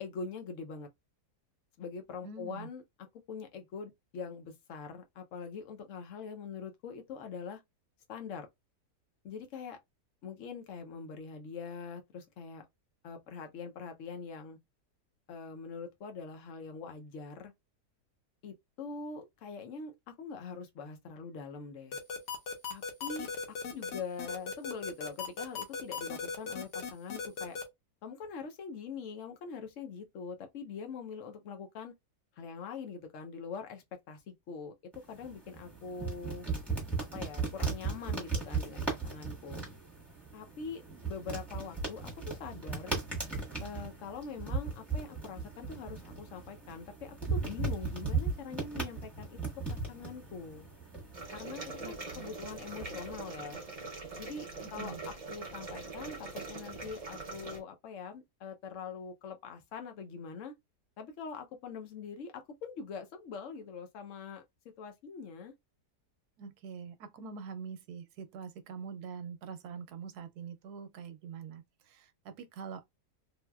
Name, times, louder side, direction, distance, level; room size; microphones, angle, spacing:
voice 1, 0.0-0.9 1.8-7.6 8.1-8.5 9.2-9.8 10.2-12.6 13.0-14.6 15.3-17.5 18.4-22.0 22.7-23.3 23.6-27.6 28.0-31.9 32.4-34.7 35.1-36.5 37.1-39.6 40.3-40.8 41.1-43.0 43.6-49.4 49.7-50.7 51.3-53.6 54.2-60.5 61.0-65.5, left 5 dB, 60° left, 0.9 m, -43 dB
voice 2, 2.2-2.7 51.8-52.3 54.6-55.0 66.4-72.8, right 6 dB, 75° right, 1.0 m, -44 dB
sound 1, 21.9-27.6, left 5 dB, 75° left, 1.4 m, -37 dB
sound 2, 34.9-53.1, right 4 dB, ahead, 1.1 m, -37 dB
sound 3, 51.1-57.6, right 3 dB, 35° right, 0.6 m, -43 dB
3.3 x 2.7 x 2.3 m
omnidirectional pair, 1.8 m